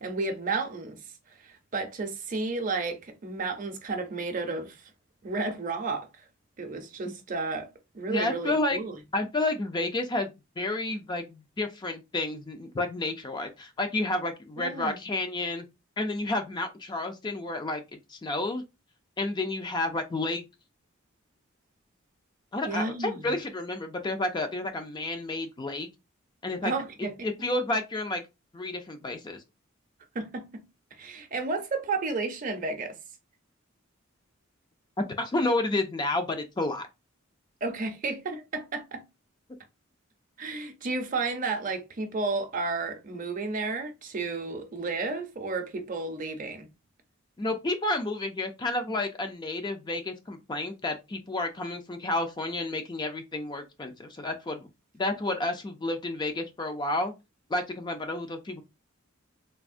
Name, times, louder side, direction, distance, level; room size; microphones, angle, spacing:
voice 1, 0.0-1.0 1.4-4.8 5.2-6.1 6.6-7.7 7.9-9.0 14.6-15.0 22.7-23.3 26.6-27.3 30.1-30.6 31.0-32.9 37.6-39.0 40.4-46.7, right 3 dB, 40° right, 0.5 m, -32 dB
voice 2, 8.1-8.8 9.1-10.3 10.6-15.6 16.0-17.8 18.1-18.6 19.2-20.4 22.5-25.9 26.4-26.7 27.2-28.2 28.5-29.4 35.0-36.9 47.4-54.7 55.0-57.1 57.5-58.6, left 2 dB, 20° left, 0.3 m, -30 dB
3.3 x 2.0 x 2.5 m
head